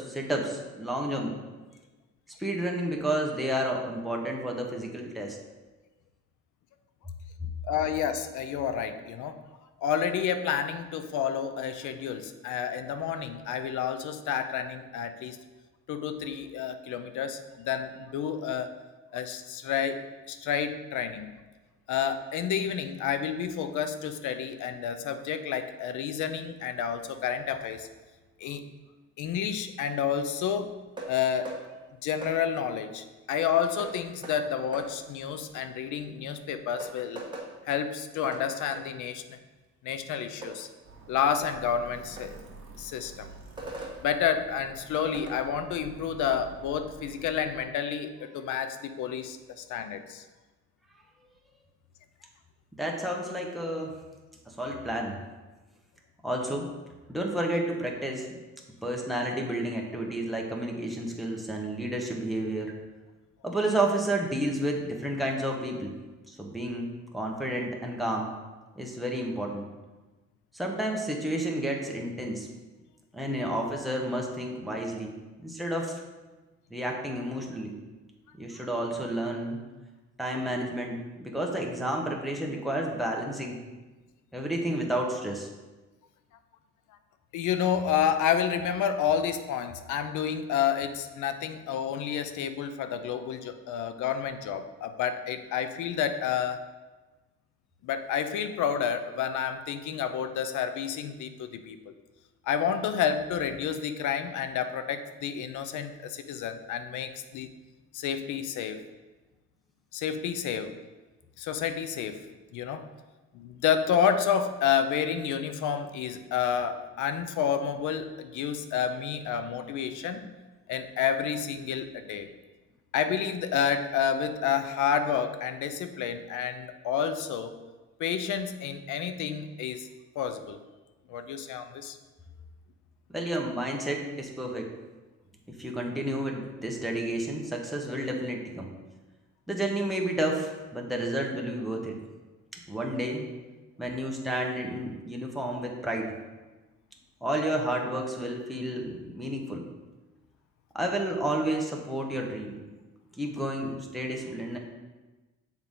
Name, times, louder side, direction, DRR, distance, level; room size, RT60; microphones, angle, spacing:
voice 1, 0.0-1.3 2.4-5.4 52.8-54.0 54.5-55.2 56.2-56.7 57.1-58.3 58.8-62.7 63.4-65.9 66.3-68.3 68.8-69.7 70.5-72.5 73.1-75.1 75.4-76.0 76.7-77.8 78.4-79.6 80.2-83.6 84.3-85.5 133.1-134.7 135.6-138.7 139.5-142.0 142.7-143.3 143.8-146.1 147.2-149.7 150.7-152.6 153.2-154.6, right 1 dB, ahead, -1 dB, 1.0 m, -31 dB
voice 2, 7.6-9.4 9.8-15.4 15.9-18.7 19.1-21.3 21.9-27.9 28.4-28.6 29.2-30.7 31.1-31.6 32.0-37.3 37.6-39.4 39.8-40.7 41.1-42.4 42.8-43.3 44.0-50.2 87.3-96.6 97.8-101.9 102.5-107.5 107.9-108.8 109.9-110.8 111.4-112.2 112.5-112.9 113.3-120.3 120.7-122.3 122.9-127.5 128.0-129.9 130.2-130.6 131.1-132.0, left 8 dB, 80° left, 10 dB, 0.6 m, -30 dB
sound 1, 31.0-31.1 31.4-31.6 32.2-32.4 33.8-33.9 34.2-34.4 34.7-34.9 36.2-36.3 36.8-37.5 38.2-38.4 38.7-38.8 40.4-40.6 42.2-42.3 43.6-44.0 44.9-45.4, right 2 dB, 15° right, 1.4 m, -39 dB
Alarm, 40.8-47.6, right 3 dB, 40° right, 1.1 m, -49 dB
7.0 x 3.9 x 3.6 m, 1.2 s
cardioid pair, 90°, 30 cm